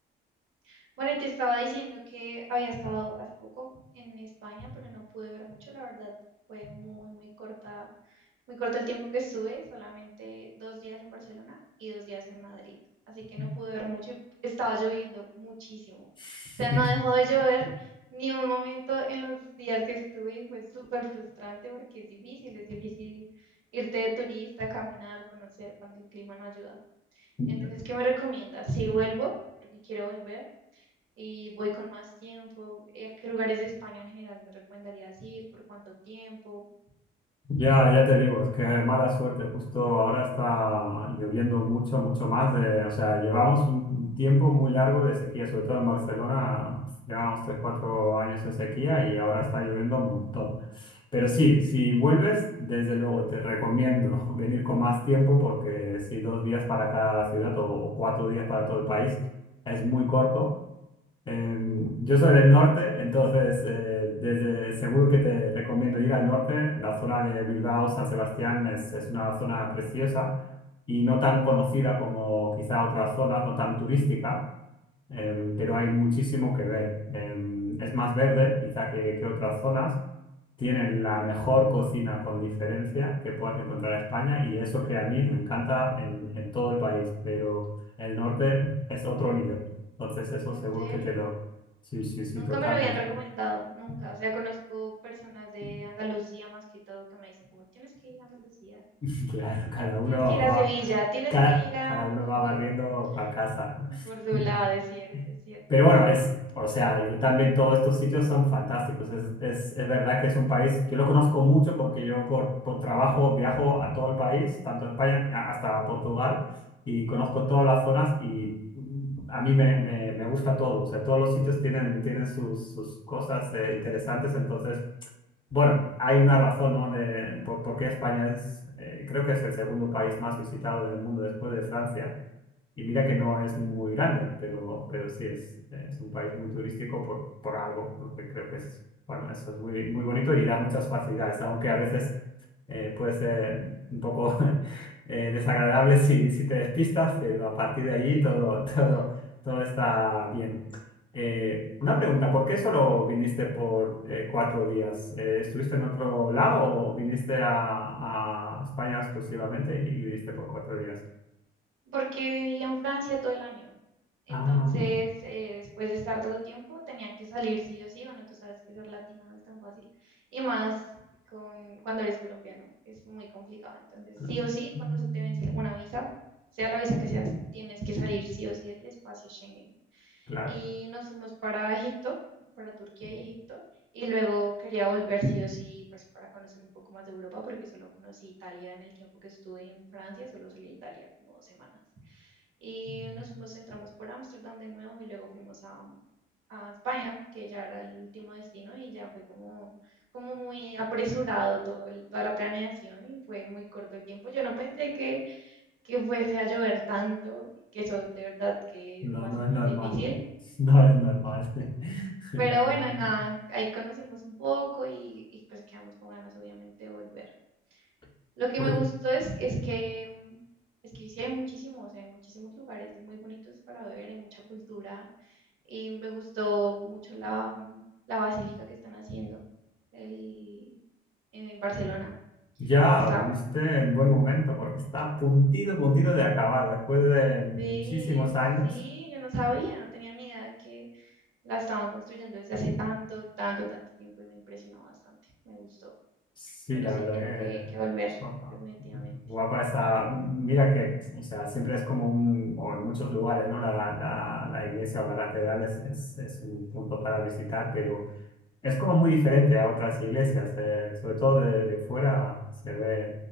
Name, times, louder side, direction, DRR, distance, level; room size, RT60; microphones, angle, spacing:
voice 1, 0.7-3.7 3.9-6.1 6.5-7.9 8.5-12.7 13.1-14.2 14.4-23.2 23.7-26.8 27.5-29.3 29.8-30.4 31.2-35.4 35.7-35.8 36.1-36.6 90.5-91.2 92.3-98.8 99.9-102.1 102.4-102.5 103.8-105.6 148.2-148.3 161.9-163.7 164.3-169.7 170.3-170.8 171.3-176.1 176.5-179.6 179.9-180.2 180.5-182.1 182.6-183.6 183.9-191.0 191.5-191.7 192.2-192.3 192.6-195.9 196.5-199.7 200.1-205.6 205.8-207.5 207.7-210.2 212.4-215.2 215.5-217.2 218.4-220.4 220.9-225.1 225.7-229.4 229.9-230.7 231.3-232.1 233.1-233.2 237.6-238.3 238.6-241.1 241.4-244.9 245.4-245.9 246.7-248.2 248.5-249.2, right 2 dB, 85° right, -2 dB, 0.9 m, -34 dB
voice 2, 16.2-16.9 27.4-27.7 37.5-59.2 59.7-60.5 61.3-70.3 70.9-74.4 75.1-80.0 80.6-87.7 88.0-89.6 90.0-91.3 91.9-93.0 95.6-95.7 99.0-100.7 101.3-101.6 101.9-104.0 104.3-104.5 105.1-105.3 105.7-106.3 106.6-116.4 116.9-124.8 125.5-132.1 132.8-135.4 135.7-138.7 139.1-142.1 142.7-149.1 149.4-150.6 151.1-161.0 164.3-164.7 174.2-174.4 174.7-175.6 180.3-180.6 183.0-183.1 192.9-193.3 209.0-210.1 210.6-213.1 218.6-218.8 232.6-238.7 246.7-247.7 248.2-248.3 248.9-258.0 258.6-263.1, left 1 dB, 25° left, 0 dB, 0.6 m, -26 dB
3.7 x 2.1 x 2.2 m, 0.85 s
cardioid pair, 90°, 20 cm